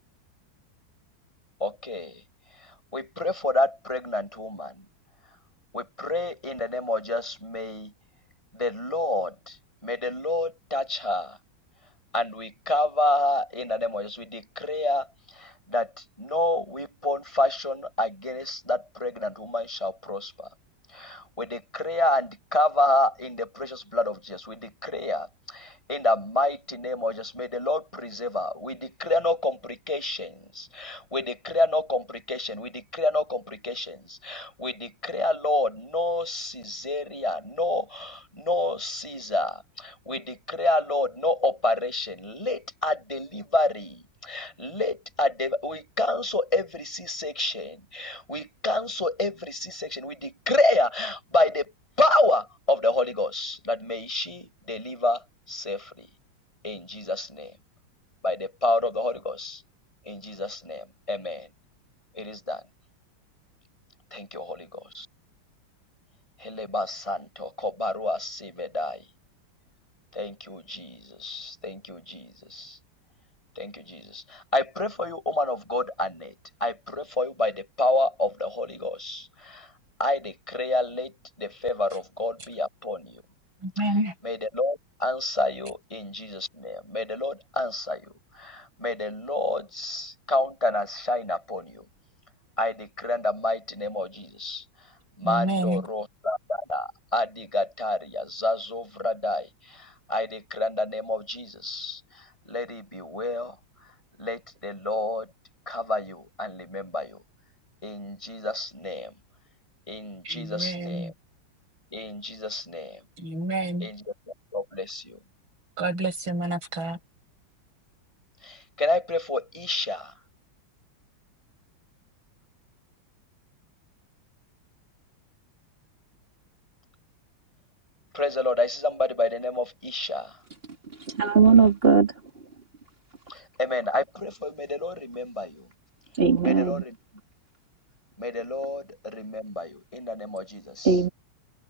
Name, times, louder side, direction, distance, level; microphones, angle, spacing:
voice 1, 1.6-2.2 2.6-4.9 5.7-7.9 8.5-9.6 9.8-11.4 12.1-15.1 15.3-20.5 20.9-56.1 56.6-57.5 58.2-59.6 60.1-61.5 62.1-62.6 64.1-65.1 66.4-69.0 70.1-72.8 73.6-76.3 76.6-79.7 80.0-83.2 84.2-91.9 92.6-94.6 95.2-103.6 104.2-105.3 105.7-107.2 107.8-109.1 109.9-111.1 111.9-113.0 113.8-114.0 114.5-115.2 118.4-120.1 128.1-130.4 133.3-135.7 136.4-137.0 138.2-141.0, left 2 dB, 15° left, 7.2 m, -29 dB
voice 2, 83.6-84.1 95.2-95.9 110.2-111.1 113.2-113.9 115.8-117.0, right 1 dB, 80° right, 8.4 m, -28 dB
voice 3, 131.1-132.1 136.2-136.8 140.8-141.1, right 5 dB, 30° right, 3.4 m, -18 dB
omnidirectional pair, 2.2 m